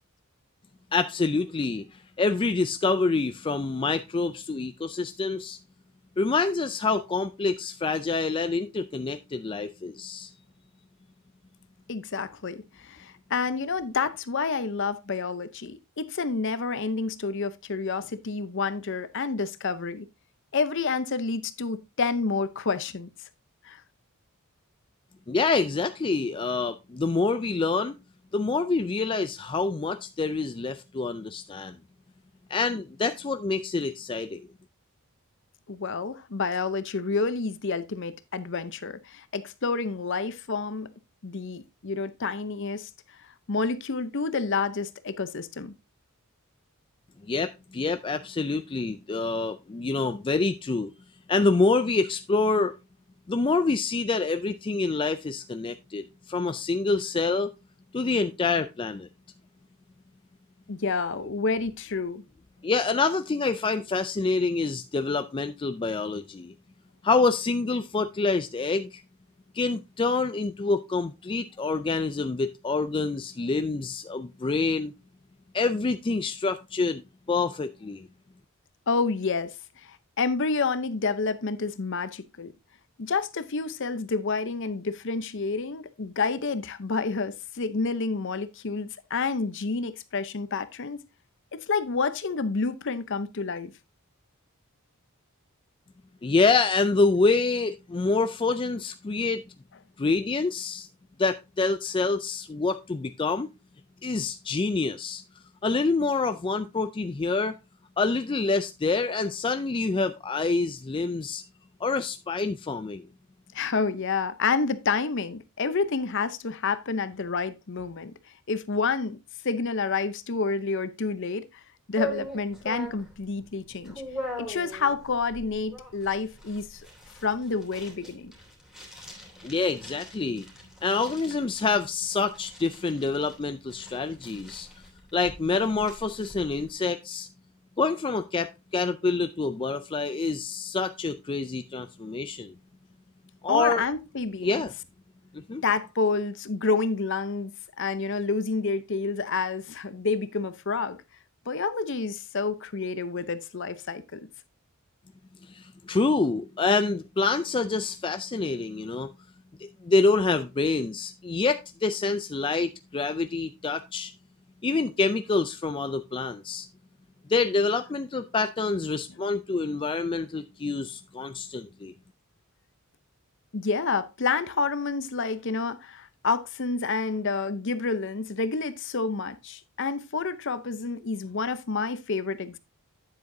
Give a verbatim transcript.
Absolutely. Every discovery, from microbes to ecosystems, reminds us how complex, fragile, and interconnected life is. Exactly. And you know, that's why I love biology. It's a never ending story of curiosity, wonder, and discovery. Every answer leads to ten more questions. Yeah, exactly. Uh, the more we learn, the more we realize how much there is left to understand. And that's what makes it exciting. Well, biology really is the ultimate adventure, exploring life from the, you know, tiniest molecule to the largest ecosystem. Yep, yep, absolutely. Uh, you know, very true. And the more we explore, the more we see that everything in life is connected, from a single cell to the entire planet. Yeah, very true. Yeah, another thing I find fascinating is developmental biology. How a single fertilized egg can turn into a complete organism with organs, limbs, a brain, everything structured perfectly. Oh, yes. Embryonic development is magical. Just a few cells dividing and differentiating, guided by a signaling molecules and gene expression patterns. It's like watching a blueprint come to life. Yeah, and the way morphogens create gradients that tell cells what to become is genius. A little more of one protein here, a little less there, and suddenly you have eyes, limbs, or a spine forming. Oh, yeah. And the timing. Everything has to happen at the right moment. If one signal arrives too early or too late, development can completely change. It shows how coordinate life is from the very beginning. Yeah, exactly. And organisms have such different developmental strategies, like metamorphosis in insects. Going from a cap- caterpillar to a butterfly is such a crazy transformation. Or Or, yeah. amphibians, hmm tadpoles growing lungs and you know losing their tails as they become a frog. Biology is so creative with its life cycles. True. And plants are just fascinating, you know. They they don't have brains, yet they sense light, gravity, touch, even chemicals from other plants. Their developmental patterns respond to environmental cues constantly. Yeah, plant hormones like you know auxins and uh, gibberellins regulate so much, and phototropism is one of my favorite examples.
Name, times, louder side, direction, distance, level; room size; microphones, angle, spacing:
voice 1, 0.9-5.6 6.2-10.3 25.3-27.9 28.3-31.8 32.5-34.5 47.3-50.9 51.3-52.7 53.3-57.5 57.9-59.1 62.6-66.5 67.0-69.0 69.5-74.9 75.5-77.0 77.3-78.1 96.2-99.4 100.0-100.9 101.2-103.5 104.0-105.2 105.6-107.6 108.0-111.4 111.8-113.1 129.4-130.5 130.8-134.7 135.1-137.3 137.8-142.5 143.4-143.8 144.4-144.7 145.5-145.6 155.5-159.1 159.6-164.1 164.6-166.7 167.3-171.9, left 3 dB, 20° left, 0.3 m, -26 dB
voice 2, 11.9-20.1 20.5-23.1 23.6-23.8 35.7-40.9 41.2-42.9 43.5-45.7 60.7-62.2 78.9-79.5 79.8-82.5 83.0-91.0 91.5-93.7 113.5-118.1 118.5-119.2 119.4-121.4 121.9-124.0 124.4-126.8 127.2-128.3 143.5-144.7 145.6-147.5 147.8-151.0 151.5-154.3 173.5-182.6, left 4 dB, 55° left, 0.7 m, -29 dB
sound 1, 122.0-136.7, equal, 5° right, 2.7 m, -41 dB
9.4 x 7.6 x 2.6 m
head